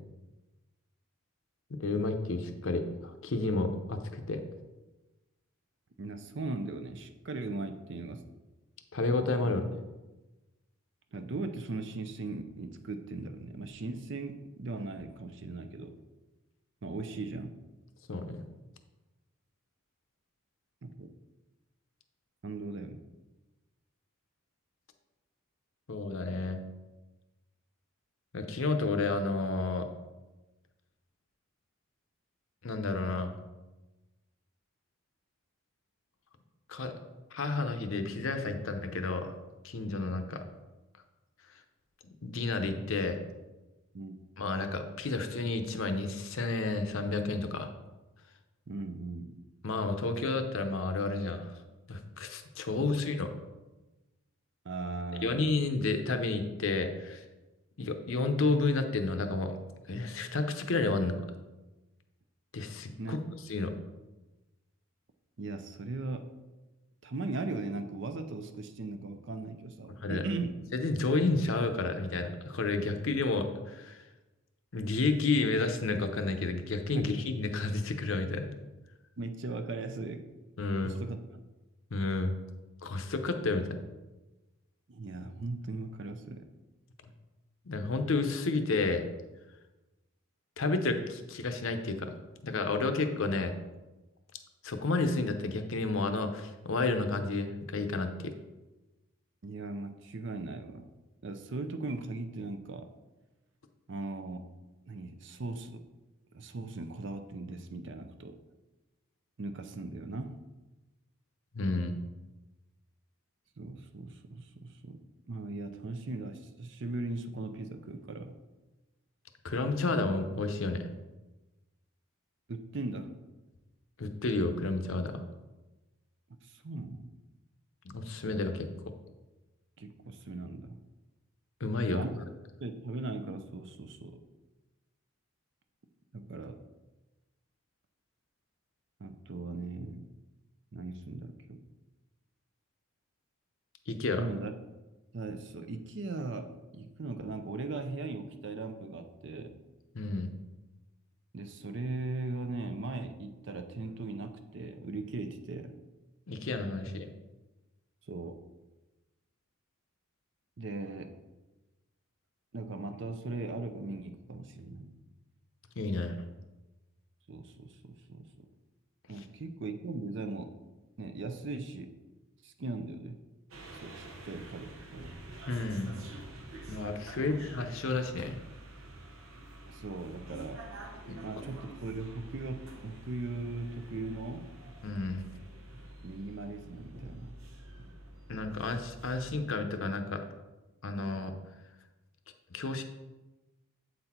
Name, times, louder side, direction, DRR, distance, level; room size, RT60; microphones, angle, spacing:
voice 1, 1.7-4.4 8.9-9.7 18.1-18.4 25.9-26.6 28.3-29.9 32.6-33.4 36.7-36.9 37.3-39.3 39.6-40.4 42.2-43.2 44.4-47.7 49.6-51.6 51.9-53.3 55.2-57.2 57.8-59.6 59.9-61.1 62.5-63.2 63.5-63.7 70.0-70.2 70.7-74.0 74.7-78.5 80.6-81.0 81.9-82.3 82.8-83.8 87.7-89.0 90.6-92.1 92.4-93.5 94.6-98.3 111.5-112.0 119.4-120.9 124.0-125.2 127.8-128.7 131.6-132.2 143.9-144.2 149.9-150.3 156.3-157.1 165.8-166.2 175.5-176.0 176.7-178.3 181.1-181.2 184.8-185.2 188.3-190.2 190.8-191.3 192.5-192.8, left 3 dB, 70° left, 7 dB, 0.6 m, -31 dB
voice 2, 6.0-8.2 9.4-9.6 11.1-16.0 16.8-17.6 20.8-21.1 22.4-23.0 43.9-44.2 48.7-49.4 52.7-52.9 54.6-55.4 63.0-63.2 65.4-66.3 67.0-70.5 76.9-77.0 79.2-80.3 80.8-81.2 84.9-86.5 92.9-93.0 99.4-100.9 101.2-102.9 103.9-104.5 104.9-105.8 106.3-108.4 109.4-110.4 113.6-115.0 115.3-118.4 122.5-123.1 126.4-127.1 129.8-130.8 131.9-132.1 132.6-134.2 136.1-136.6 139.0-140.0 140.7-141.6 144.1-144.5 145.1-149.6 151.3-155.8 158.1-158.4 160.6-161.2 162.5-164.9 167.3-168.3 169.1-170.5 171.0-171.9 172.4-173.2 173.8-175.0 177.2-177.3 179.7-180.7 181.2-184.5 186.0-187.3, right 3 dB, 55° right, 8 dB, 0.5 m, -39 dB
sound 1, 173.5-189.4, right 1 dB, 75° right, 1.0 m, -48 dB
7.9 x 4.1 x 4.3 m, 1.1 s
head